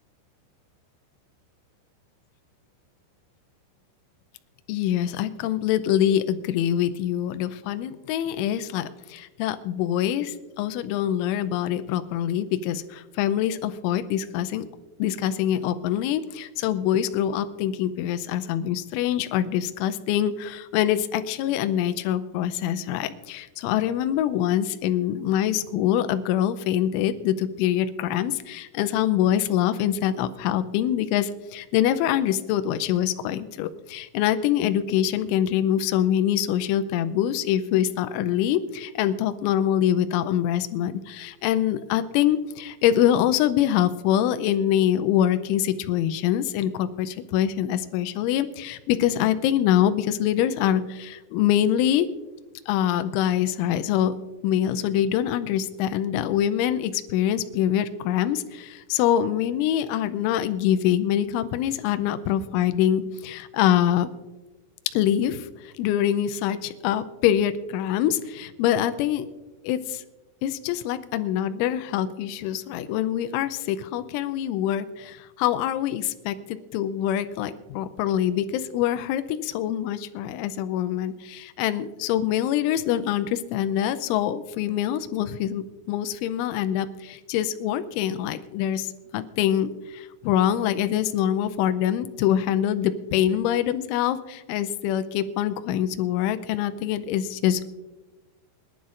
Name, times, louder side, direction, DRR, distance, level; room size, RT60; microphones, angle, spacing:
voice 1, 4.7-14.7 15.0-52.1 52.7-54.1 54.4-64.1 64.9-69.3 69.6-70.0 70.4-97.7, left 11 dB, 85° left, 11 dB, 3.0 m, -24 dB
25.5 x 10.5 x 2.5 m, 1.1 s
omnidirectional pair, 5.5 m